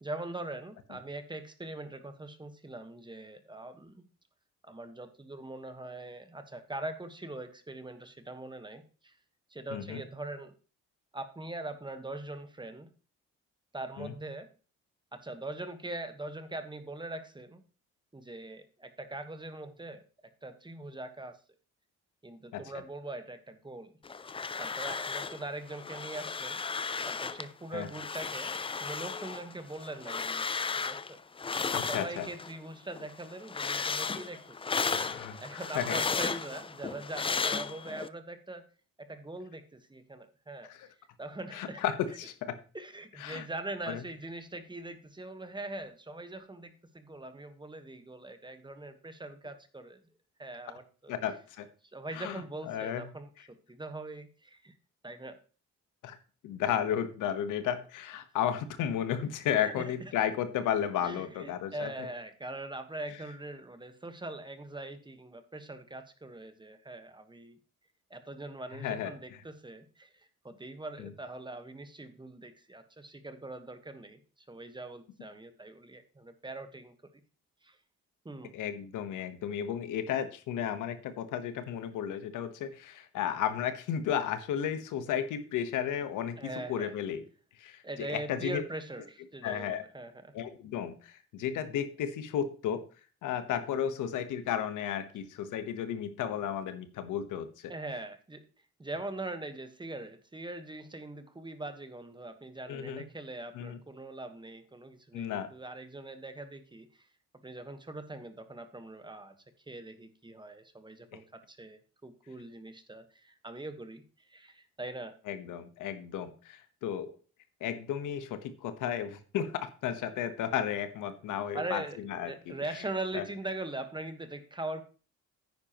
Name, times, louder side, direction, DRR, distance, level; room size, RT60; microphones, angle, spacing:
voice 1, 0.0-4.0 4.6-9.2 9.5-10.5 11.1-12.9 13.7-14.5 15.1-17.6 18.1-20.0 20.4-21.4 22.2-23.9 24.6-26.6 27.1-28.5 28.8-31.2 31.9-34.6 35.1-38.6 39.0-40.7 41.2-41.8 42.7-50.0 50.4-51.1 51.9-53.3 53.7-54.7 55.0-55.4 59.6-60.1 61.0-67.6 68.1-70.1 70.4-74.2 74.5-76.9 77.6-77.8 78.2-78.5 86.4-86.9 87.8-90.3 97.7-98.4 98.8-107.0 107.4-109.4 109.7-114.0 114.3-115.1 121.5-122.0 122.3-124.8, right 2 dB, 15° right, 9 dB, 1.3 m, -42 dB
voice 2, 9.7-10.0 14.0-14.1 22.5-22.6 27.7-27.9 31.7-32.3 33.7-33.9 34.9-36.0 40.7-40.9 41.5-42.6 43.1-43.4 43.9-44.0 51.1-51.7 52.1-53.0 56.0-56.2 56.4-61.9 68.8-69.4 71.0-71.1 78.5-87.2 87.6-88.6 89.4-89.8 90.3-92.8 93.2-97.7 102.7-103.0 103.5-103.8 105.1-105.5 115.3-117.2 117.6-122.5 123.1-123.2, left 9 dB, 85° left, 11 dB, 1.2 m, -33 dB
sound 1, 24.0-25.4 25.7-27.5 27.8-32.6 32.9-38.1, left 5 dB, 20° left, 0.4 m, -34 dB
9.9 x 9.3 x 3.0 m, 0.37 s
cardioid pair, 90°, 30 cm